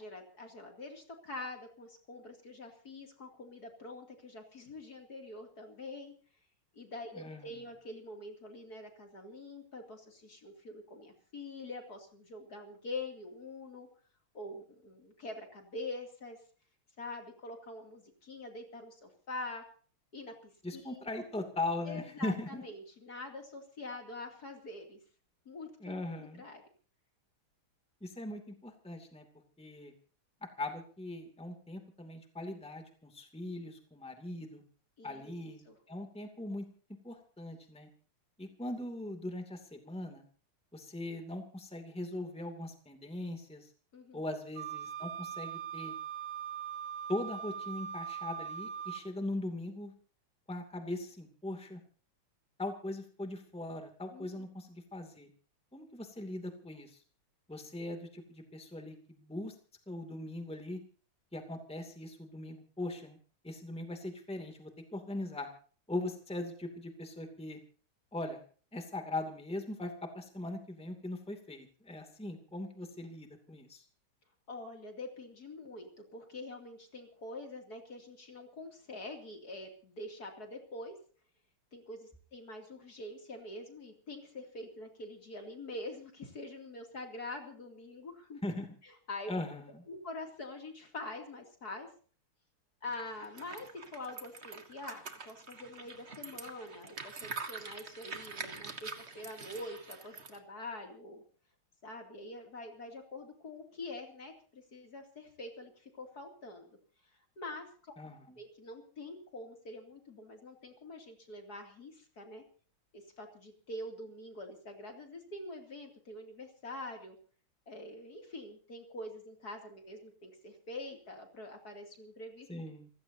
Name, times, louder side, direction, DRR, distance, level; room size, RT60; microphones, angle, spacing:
voice 1, 0.0-6.1 6.7-13.9 14.3-16.4 17.0-19.6 20.1-21.0 21.8-25.0 25.4-26.6 35.0-35.3 35.6-35.8 43.9-44.2 54.1-54.3 74.5-80.9 81.7-88.4 88.8-89.3 89.9-91.9 92.8-101.2 101.8-106.7 107.4-107.9 108.4-112.4 112.9-117.2 117.7-122.5, left 2 dB, 45° left, 3 dB, 3.2 m, -45 dB
voice 2, 7.1-7.5 20.6-22.6 25.8-26.4 28.0-29.3 29.6-29.9 30.6-34.6 35.0-36.7 37.0-37.9 38.4-40.2 40.7-43.7 44.1-45.9 47.1-49.9 50.5-51.8 52.6-55.3 55.7-57.0 57.5-59.5 59.9-60.8 61.3-63.2 63.4-65.5 65.9-67.6 68.1-68.4 68.7-73.8 88.4-88.7 89.3-89.7 108.0-108.4 122.5-122.9, left 1 dB, 5° left, 5 dB, 2.4 m, -40 dB
Wind instrument woodwind instrument, 44.6-49.1, right 8 dB, 75° right, 2.1 m, -41 dB
sound 1, 92.8-100.4, right 4 dB, 30° right, 1.8 m, -45 dB
28.5 x 16.0 x 2.8 m, 0.42 s
omnidirectional pair, 2.4 m